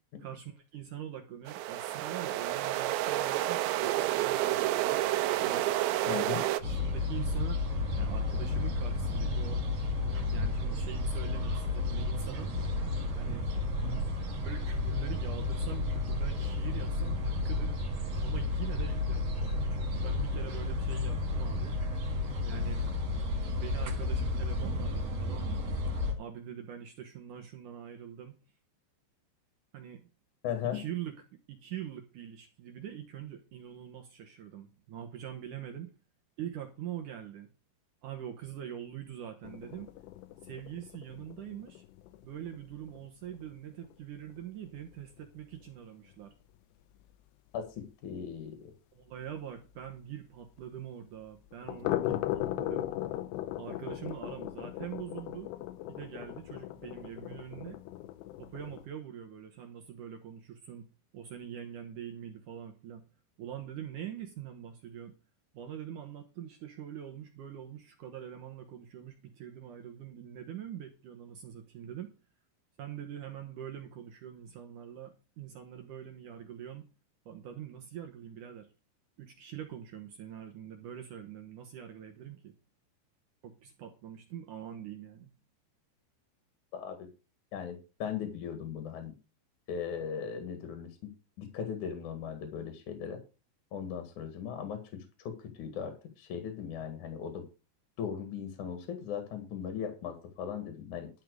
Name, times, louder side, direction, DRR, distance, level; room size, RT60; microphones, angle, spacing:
voice 1, 0.2-5.0 5.4-5.7 6.5-7.7 8.0-9.6 10.3-12.6 13.2-13.5 14.4-17.7 18.2-21.8 22.4-22.8 23.6-25.7 26.2-28.3 29.7-30.0 30.7-35.9 36.4-37.5 38.0-39.9 40.4-41.8 42.2-46.3 48.9-52.9 53.6-55.5 55.9-57.8 58.4-60.9 61.1-63.0 63.4-65.1 65.5-72.1 72.8-76.9 77.3-78.7 79.2-82.5 83.4-85.3, right 9 dB, 65° right, 4 dB, 2.1 m, -44 dB
sound 1, 1.5-6.6, right 14 dB, 85° right, 3.0 m, -30 dB
voice 2, 6.1-6.4 13.8-14.0 30.4-30.9 47.5-48.7 86.7-87.1 87.5-89.1 89.7-91.1 91.4-93.2 93.7-97.4 98.0-101.1, left 8 dB, 55° left, 7 dB, 2.7 m, -38 dB
sound 2, 6.6-26.1, left 2 dB, 45° right, 3.5 m, -32 dB
sound 3, 39.4-45.3 45.6-45.7 46.1-46.2 46.6-46.7 47.0-47.1 49.9-50.0 51.5-58.9, left 14 dB, 80° left, 2.8 m, -38 dB
12.0 x 5.8 x 6.3 m, 0.31 s
omnidirectional pair, 5.1 m